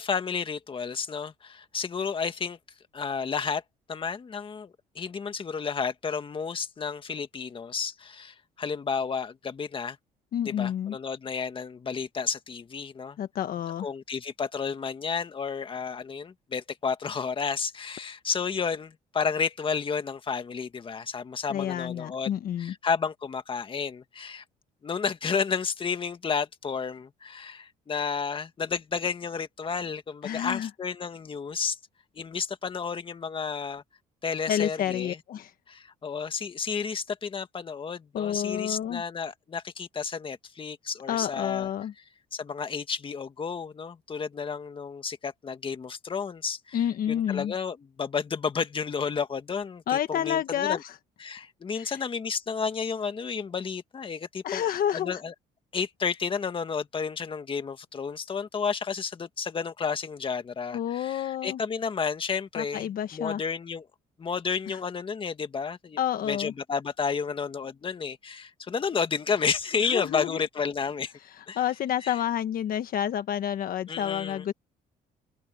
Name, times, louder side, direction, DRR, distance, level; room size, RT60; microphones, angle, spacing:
voice 1, 0.0-2.6 2.9-3.6 3.9-10.0 10.5-13.2 13.8-22.3 22.6-24.4 24.8-31.8 32.2-33.8 34.2-35.2 35.7-41.7 42.3-50.8 51.2-55.3 55.7-63.9 64.2-66.0 66.2-71.1 71.5-71.6 72.0-72.2 73.9-74.5, left 5 dB, 30° left, 1.8 m, -31 dB
voice 2, 10.3-11.0 13.2-13.9 21.5-22.7 30.2-30.7 34.5-35.5 38.1-39.0 41.1-41.9 46.7-47.5 49.9-50.9 51.7-52.0 54.4-55.2 60.7-61.6 62.5-63.4 66.0-66.5 69.9-70.4 71.4-74.5, left 10 dB, 60° left, 1.4 m, -29 dB
open air
cardioid pair, 110°, 17 cm